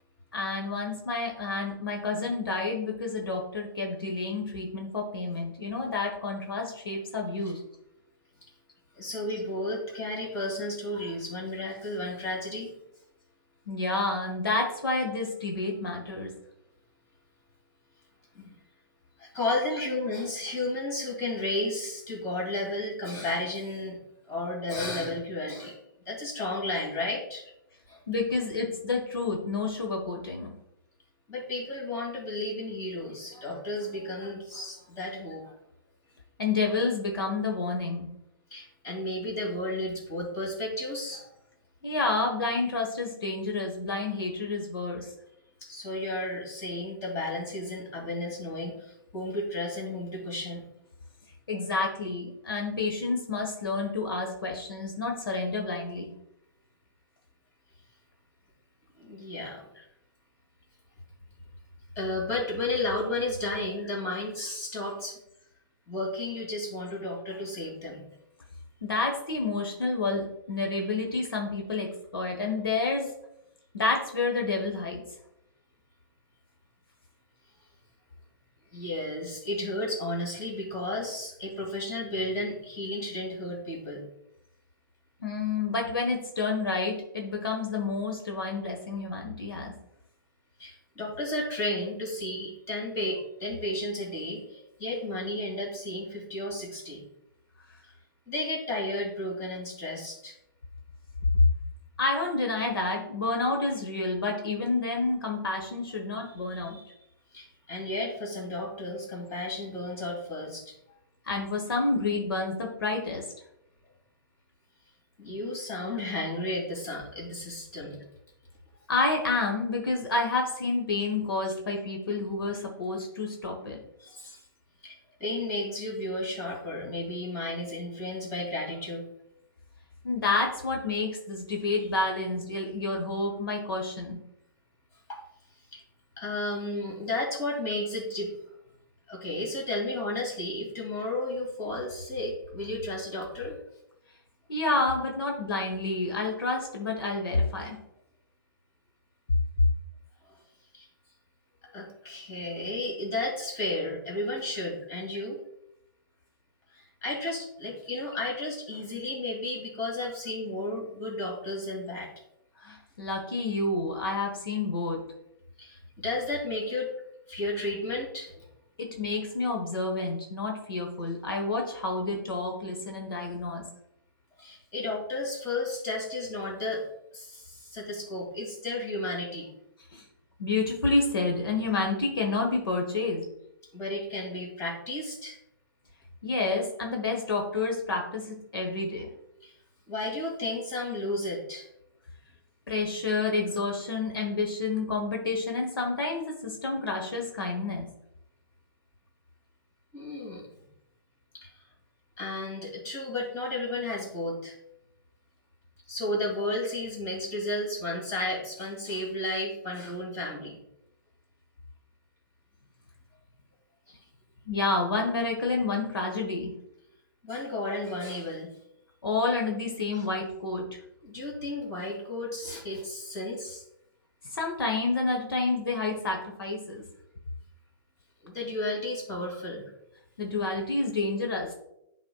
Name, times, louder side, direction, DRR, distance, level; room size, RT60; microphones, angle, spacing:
voice 1, 0.3-7.6 13.7-16.3 28.1-30.5 36.4-38.1 41.8-45.1 51.5-56.1 68.8-71.9 72.1-73.1 73.7-75.0 85.2-89.7 102.0-106.8 111.2-113.2 118.9-123.8 130.0-134.2 144.5-147.8 162.6-165.0 168.8-173.6 179.9-180.0 180.4-183.2 186.2-189.1 192.7-197.8 214.5-216.5 219.0-220.7 224.3-226.8 230.2-231.5, left 3 dB, 85° left, 1 dB, 1.3 m, -29 dB
voice 2, 8.9-12.7 18.3-18.5 19.2-24.0 24.3-25.8 26.1-27.4 27.9-28.0 31.3-35.5 38.5-41.3 45.6-50.7 59.0-59.7 62.0-65.2 65.9-68.0 78.7-84.0 90.6-97.1 98.3-100.3 107.3-110.7 115.2-118.0 124.0-124.4 124.8-129.0 135.1-135.2 135.7-135.8 136.2-138.3 139.1-143.6 150.7-150.9 151.6-155.4 156.7-162.1 165.6-166.9 167.3-168.5 174.4-176.8 177.1-179.5 183.7-185.4 189.4-189.5 189.9-191.7 199.9-200.5 201.3-201.5 202.2-204.6 205.9-210.6 213.9-214.0 217.2-218.5 219.9-220.0 221.0-223.6 228.2-229.6, left 2 dB, 25° left, -2 dB, 2.5 m, -33 dB
10.5 x 4.1 x 2.3 m, 0.82 s
hypercardioid pair, 130°, 12 cm